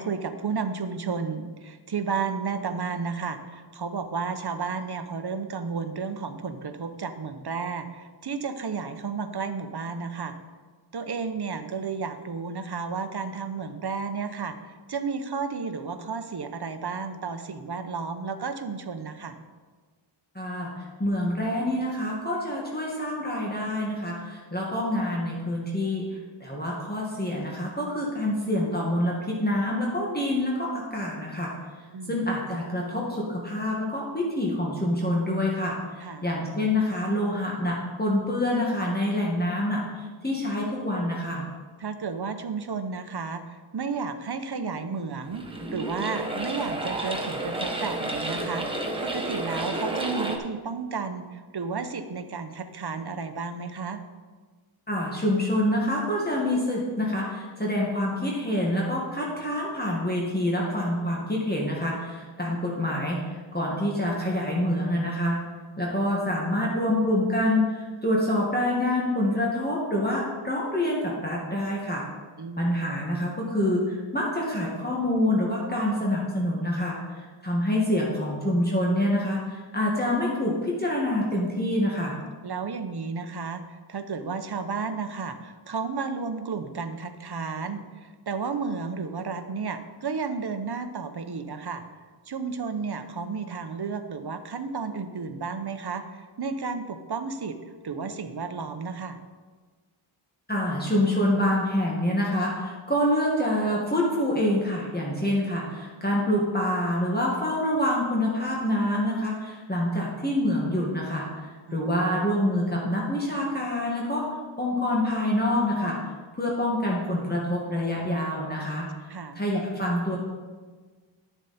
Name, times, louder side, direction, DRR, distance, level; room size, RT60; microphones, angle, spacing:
voice 1, 0.0-10.3 10.9-19.4 31.9-32.2 36.0-36.2 41.8-43.4 43.7-45.4 45.7-48.6 49.0-54.0 72.4-72.7 82.4-91.8 92.3-97.6 97.8-99.2 111.7-112.3 119.1-119.4, right 5 dB, 55° right, 8 dB, 0.9 m, -32 dB
voice 2, 20.4-26.0 26.4-31.5 32.1-41.5 54.9-63.2 63.5-65.4 65.8-72.0 72.6-82.1 100.5-111.2 111.7-114.3 114.6-116.0 116.3-118.9 119.4-120.2, left 1 dB, 20° left, -4 dB, 1.9 m, -26 dB
sound 1, 45.2-50.4, right 2 dB, 10° right, 1.3 m, -31 dB
11.0 x 7.2 x 4.3 m, 1.4 s
wide cardioid pair, 75°, 47 cm